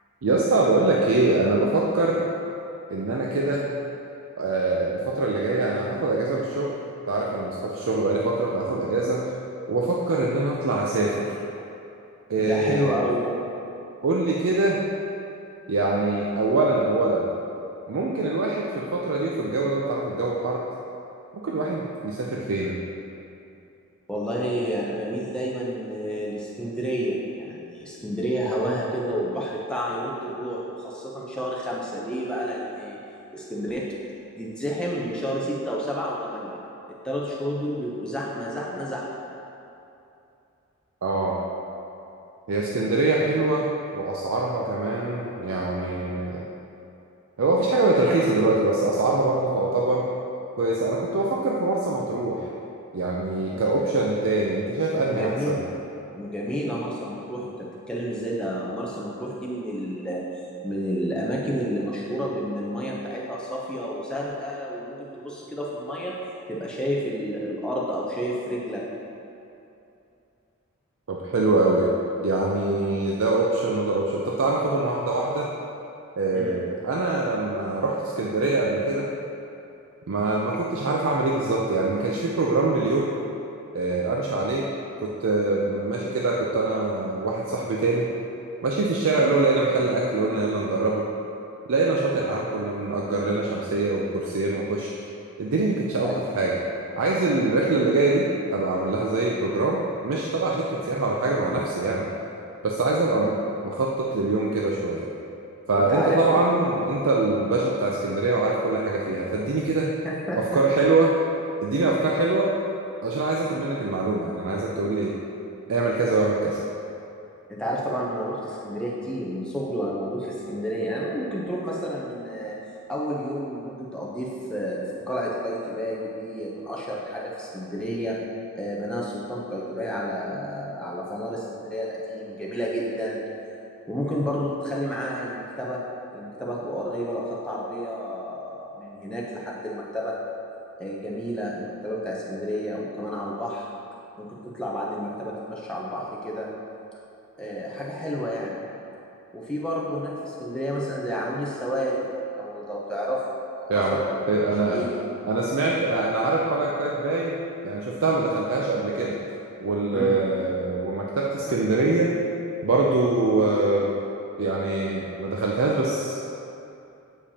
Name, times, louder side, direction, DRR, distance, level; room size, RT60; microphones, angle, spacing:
voice 1, 0.2-2.2 2.9-3.7 4.4-6.8 7.1-9.2 9.7-11.3 12.3-13.0 14.0-14.8 15.7-17.3 17.9-20.6 21.4-22.8 41.0-41.4 42.5-46.4 47.4-50.1 50.6-52.5 52.9-55.6 71.1-71.9 72.2-75.5 76.2-79.1 80.1-83.1 83.7-84.7 85.0-88.1 88.6-91.0 91.7-94.9 95.4-96.6 97.0-102.1 102.6-103.3 103.6-105.1 105.7-109.9 110.4-111.1 111.6-112.5 113.0-115.2 115.7-116.6 153.7-154.0 154.3-154.8 155.2-157.4 157.6-159.2 159.6-162.1 162.6-164.0 164.4-166.3, right 2 dB, 65° right, -2 dB, 0.5 m, -24 dB
voice 2, 12.4-13.3 24.1-33.0 33.3-33.9 34.4-36.6 37.0-39.1 53.5-53.8 55.1-55.7 56.1-60.2 60.6-66.2 66.5-68.8 76.3-76.6 96.0-96.1 103.2-103.3 105.7-106.4 110.0-110.8 115.7-115.8 117.5-122.6 122.9-124.8 125.1-128.2 128.5-133.2 133.9-135.8 136.1-140.2 140.8-143.6 144.2-146.5 147.4-148.6 149.3-153.3 153.6-154.2 154.7-155.0 159.9-160.2, equal, 5° left, -5 dB, 0.6 m, -30 dB
8.5 x 5.0 x 2.8 m, 2.7 s
head